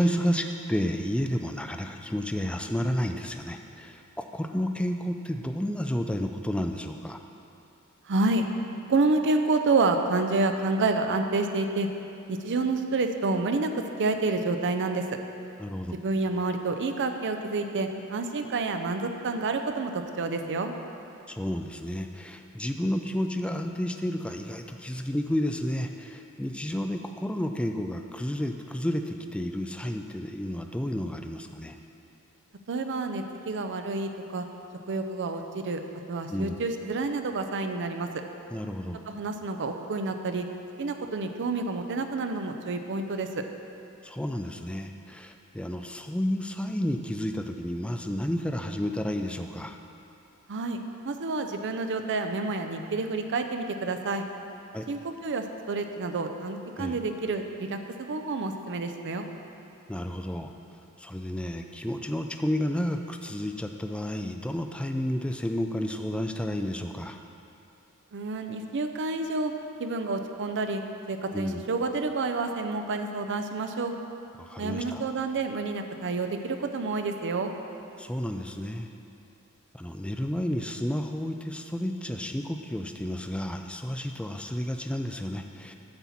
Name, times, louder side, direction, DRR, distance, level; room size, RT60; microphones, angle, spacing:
voice 1, 0.0-7.2 15.6-16.0 21.3-31.8 36.3-36.6 38.5-39.0 44.0-49.8 54.7-54.9 56.8-56.9 59.9-60.5 61.0-67.2 71.3-71.6 74.4-75.0 78.0-78.9 79.7-85.7, equal, 5° left, 5 dB, 0.3 m, -31 dB
voice 2, 8.1-8.5 8.9-11.9 12.3-15.0 16.0-20.7 32.7-34.4 34.9-35.8 36.1-38.1 39.1-40.5 40.8-43.4 50.5-50.8 51.0-54.2 54.9-59.3 68.1-69.5 69.8-70.8 71.1-73.9 74.6-77.5, right 3 dB, 55° right, 6 dB, 0.5 m, -29 dB
9.6 x 4.2 x 7.2 m, 2.8 s
head